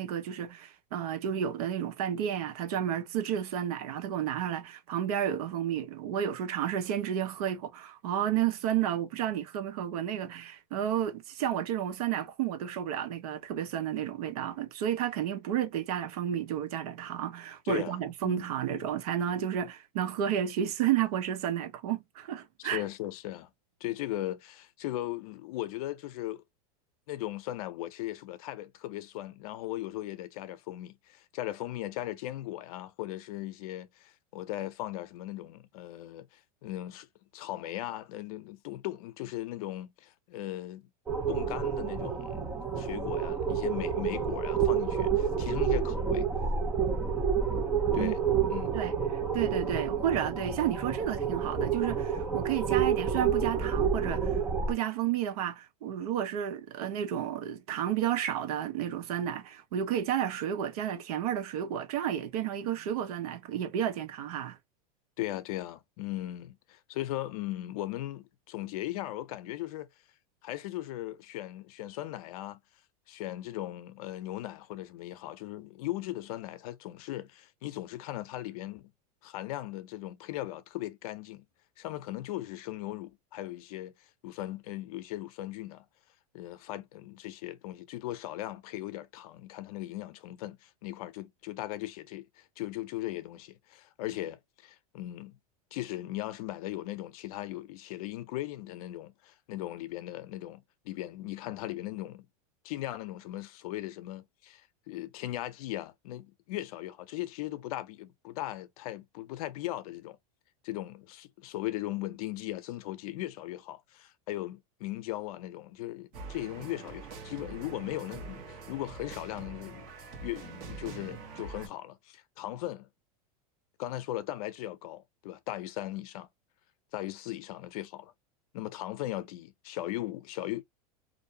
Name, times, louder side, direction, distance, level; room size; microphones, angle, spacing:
voice 1, 0.0-22.8 48.0-48.4 48.7-48.9 49.3-54.4 54.7-64.6, right 10 dB, 75° right, 0.7 m, -31 dB
voice 2, 17.6-18.5 22.6-23.5 23.8-26.4 27.1-37.1 37.3-40.9 41.3-46.3 47.9-48.2 48.5-48.8 65.2-69.9 70.4-72.6 73.1-78.9 79.2-81.4 81.8-85.8 86.3-95.4 95.7-102.3 102.6-110.2 110.6-119.9 120.2-122.9 123.8-126.3 126.9-128.1 128.5-130.6, left 15 dB, 70° left, 0.5 m, -38 dB
sound 1, 41.1-54.7, right 7 dB, 10° right, 0.4 m, -29 dB
Power Rock Loop, 116.1-121.7, right 4 dB, 50° right, 1.0 m, -44 dB
2.6 x 2.0 x 2.7 m
supercardioid pair, 135°, 19 cm